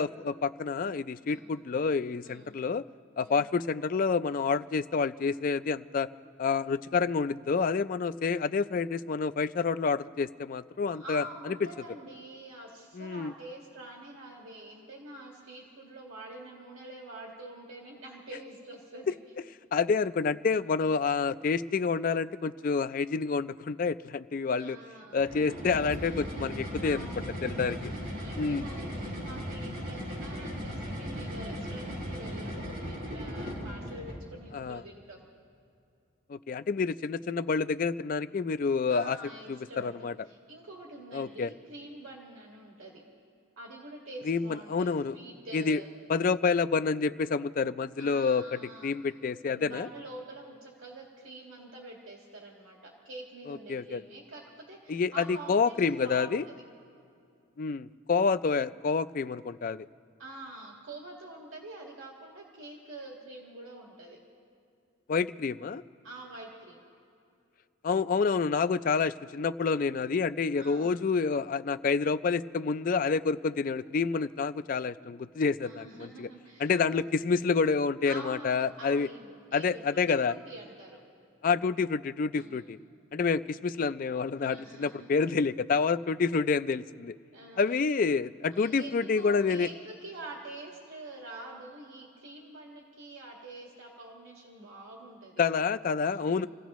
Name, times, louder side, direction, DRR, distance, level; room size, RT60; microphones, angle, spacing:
voice 1, 0.0-2.8 3.2-6.1 6.4-11.6 13.0-13.3 19.7-24.8 25.1-27.1 27.4-27.9 28.4-28.7 34.5-34.8 36.3-39.2 39.5-40.1 41.1-41.5 44.3-45.2 45.5-45.8 46.1-49.9 53.5-54.0 54.9-56.5 57.6-59.9 65.1-65.8 67.8-76.3 76.6-79.1 79.5-80.3 81.4-82.8 83.1-87.1 87.6-89.7 95.4-96.5, left 5 dB, 40° left, 12 dB, 0.3 m, -28 dB
voice 2, 2.2-2.5 3.2-3.4 10.9-19.2 24.6-25.3 26.8-27.4 28.2-35.3 38.9-43.0 43.6-45.9 48.0-48.9 49.5-56.6 60.2-64.2 66.0-66.9 70.6-71.0 75.6-76.7 78.0-81.0 82.3-82.8 84.4-85.1 87.3-87.8 88.6-95.4 96.1-96.5, right 2 dB, 80° right, -2 dB, 2.0 m, -46 dB
sound 1, 25.2-34.3, equal, 50° right, 3.5 m, -37 dB
28.0 x 16.0 x 3.1 m, 2.5 s
head